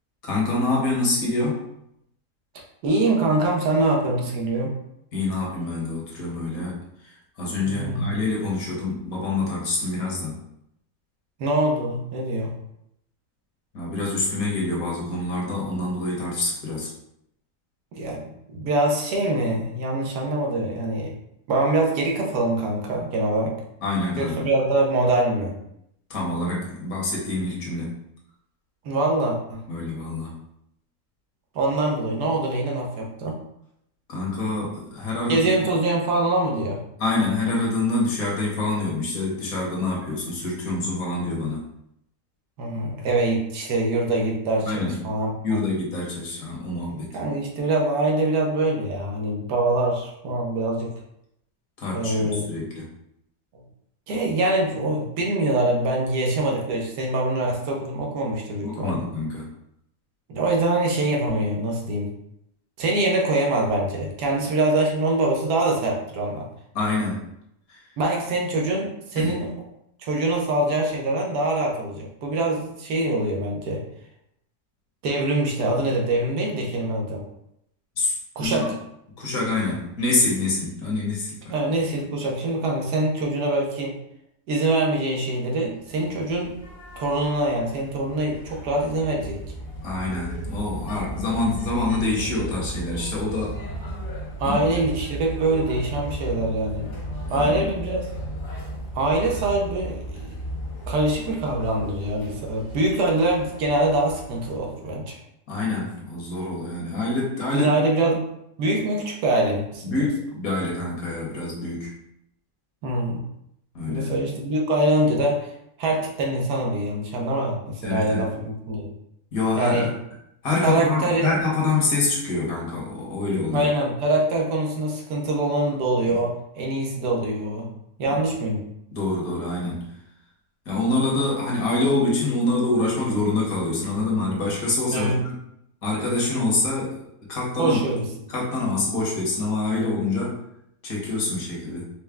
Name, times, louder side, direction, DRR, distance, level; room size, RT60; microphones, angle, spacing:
voice 1, 0.2-1.6 5.1-7.1 7.4-10.4 13.7-16.9 23.8-24.5 26.1-28.0 29.7-30.4 34.1-35.7 37.0-41.6 44.6-45.0 45.4-47.1 51.8-52.9 58.6-59.5 66.7-67.3 67.7-67.8 69.2-69.3 78.0-78.7 79.2-81.5 89.8-93.6 94.4-94.6 97.3-97.7 105.5-107.7 108.0-108.1 109.8-111.9 113.7-114.3 117.8-118.3 119.3-119.9 120.4-123.7 126.1-126.2 128.0-128.2 128.9-129.9 130.6-135.3 135.8-137.0 137.3-137.8 138.3-140.4 140.8-141.9, left 2 dB, 65° left, -3 dB, 1.5 m, -26 dB
voice 2, 2.8-4.7 7.6-8.1 11.4-12.6 17.9-21.1 21.5-23.6 24.2-25.6 28.8-29.6 31.5-33.4 35.3-36.8 42.6-45.6 46.9-50.9 51.9-52.4 54.1-59.0 60.3-62.1 62.8-66.5 68.0-69.5 70.0-73.8 75.0-77.2 78.4-78.7 81.5-83.9 84.5-86.5 87.0-89.4 94.4-96.9 97.3-98.0 98.9-100.4 100.9-105.2 107.5-108.2 108.6-109.9 112.8-113.2 113.9-115.5 115.8-118.9 119.6-119.9 120.6-121.3 123.5-127.7 128.0-128.6 134.9-135.2 137.6-138.1, right 2 dB, 90° right, 0 dB, 1.4 m, -24 dB
sound 1, 85.8-105.0, right 1 dB, 80° left, 1.8 m, -35 dB
4.6 x 2.1 x 3.4 m, 0.77 s
omnidirectional pair, 1.7 m